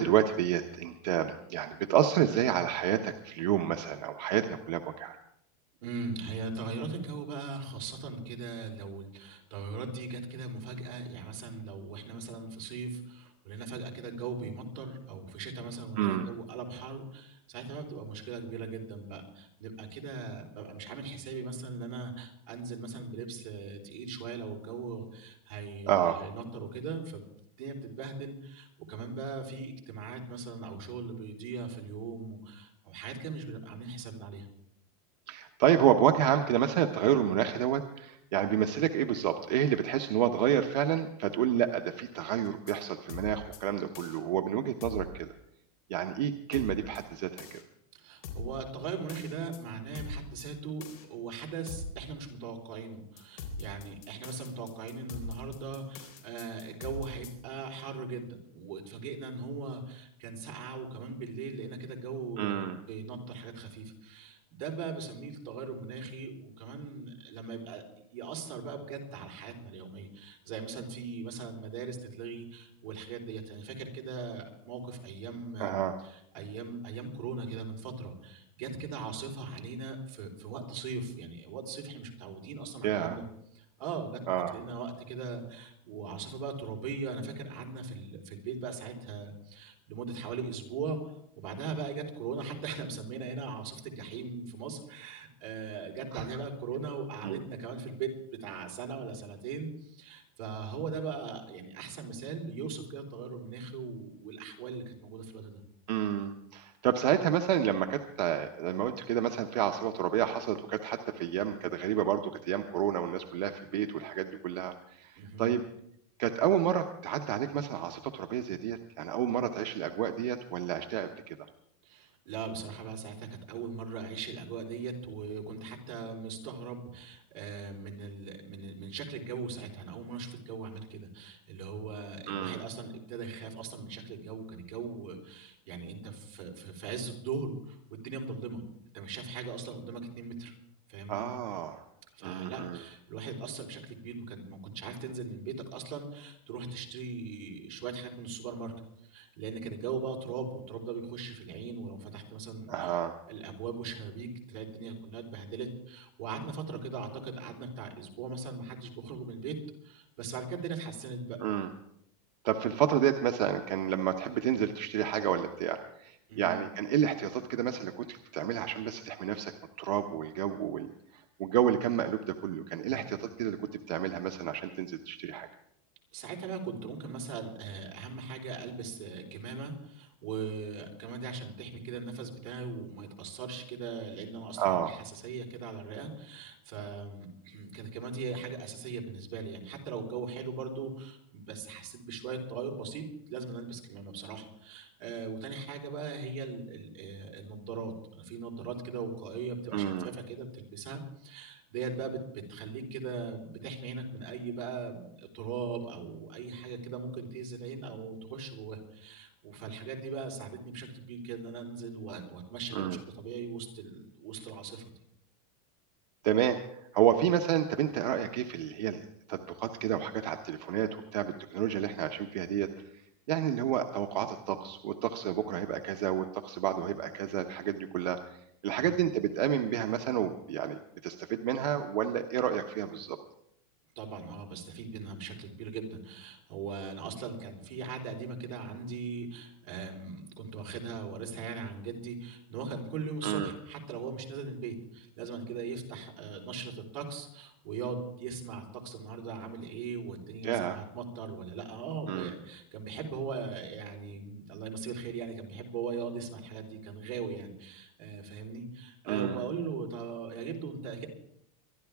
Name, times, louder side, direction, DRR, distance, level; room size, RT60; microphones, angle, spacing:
voice 1, 0.0-5.2 16.0-16.3 25.9-26.2 35.3-45.3 45.9-47.6 62.4-62.8 75.6-76.0 82.8-83.2 84.3-84.6 96.1-96.3 97.2-97.4 105.9-115.6 116.2-121.4 132.3-132.6 141.1-141.8 142.2-142.8 152.7-153.2 161.4-161.7 162.4-173.6 173.9-175.5 184.6-184.9 199.7-200.1 212.7-213.0 216.2-222.7 223.3-233.2 243.2-243.5 250.4-250.8 252.1-252.3 259.1-259.4, right 11 dB, 85° right, 5 dB, 1.0 m, -30 dB
voice 2, 5.8-27.2 27.6-34.5 47.9-67.8 68.1-83.3 83.5-105.6 115.2-115.5 121.8-138.6 138.9-140.5 140.9-141.3 142.1-148.7 149.1-153.0 153.3-159.6 159.8-161.4 166.3-166.6 172.9-173.0 176.1-214.8 228.7-229.0 234.0-261.1, right 5 dB, 55° right, 0 dB, 4.0 m, -39 dB
sound 1, 42.4-42.7 43.1-43.6 43.9-44.2 44.8-45.1 46.5-47.0 47.4-47.6 48.2-48.5 49.1-49.6 49.9-50.4 50.8-51.0 51.7-52.0 53.2-57.3, left 3 dB, 60° left, 3.8 m, -40 dB
24.0 x 12.0 x 3.6 m, 0.72 s
supercardioid pair, 170°, 21 cm